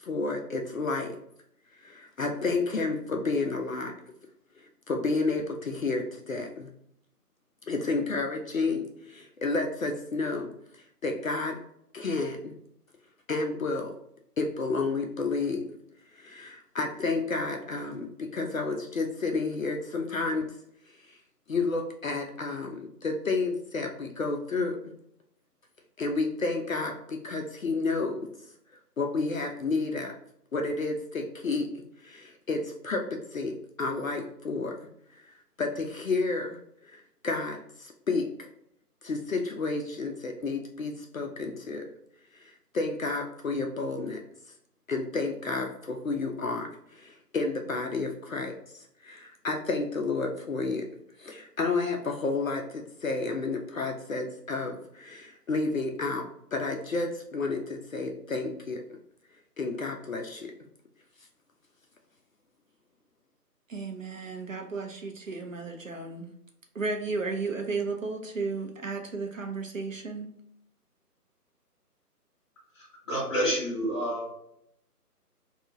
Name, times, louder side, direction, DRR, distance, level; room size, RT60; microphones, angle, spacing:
voice 1, 0.0-1.2 1.8-3.9 4.6-6.7 7.7-11.6 11.9-12.5 13.3-13.9 14.4-15.8 16.2-20.5 21.1-21.2 21.5-24.9 26.0-28.2 29.0-30.1 30.5-34.7 35.6-38.5 39.0-41.9 42.3-44.2 44.9-48.5 49.0-50.9 51.2-58.8 59.6-60.5, left 3 dB, 60° left, 3 dB, 0.5 m, -31 dB
voice 2, 63.7-66.3 66.7-70.3, right 4 dB, 55° right, 3 dB, 0.5 m, -34 dB
voice 3, 73.1-74.3, equal, 20° left, -10 dB, 1.1 m, -28 dB
2.9 x 2.3 x 3.6 m, 0.73 s
figure-of-eight pair, 160°, 48 cm